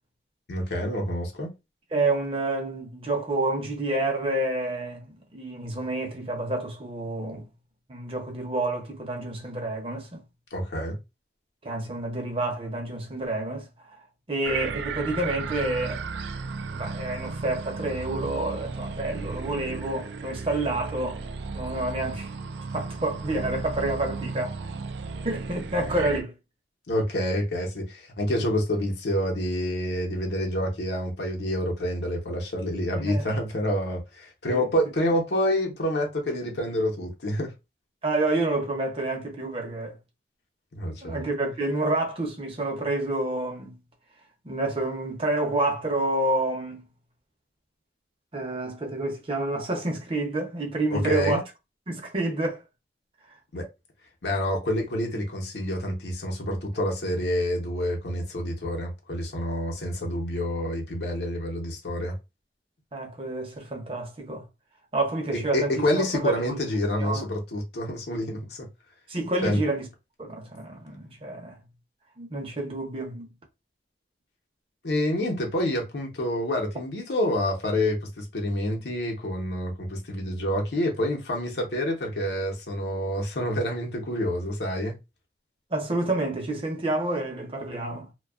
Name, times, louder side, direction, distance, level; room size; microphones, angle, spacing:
voice 1, 0.5-1.5 10.5-11.0 26.9-37.5 40.7-41.2 50.9-51.4 53.5-53.7 54.2-62.1 65.3-68.7 69.4-69.6 74.8-85.0, left 1 dB, 75° left, 0.7 m, -28 dB
voice 2, 1.9-7.5 7.9-10.2 11.6-14.0 14.3-16.0 16.7-21.2 21.5-22.3 22.7-24.6 25.2-26.3 28.4-28.6 33.0-33.4 34.5-34.7 38.0-40.0 41.0-43.8 44.4-46.8 48.3-51.4 51.9-52.6 62.9-64.4 64.9-66.6 67.0-67.2 69.1-69.9 70.2-71.6 72.2-73.3 85.7-88.1, right 2 dB, 30° right, 0.6 m, -29 dB
sound 1, 14.4-26.2, right 4 dB, 80° right, 0.3 m, -35 dB
2.5 x 2.2 x 2.3 m
head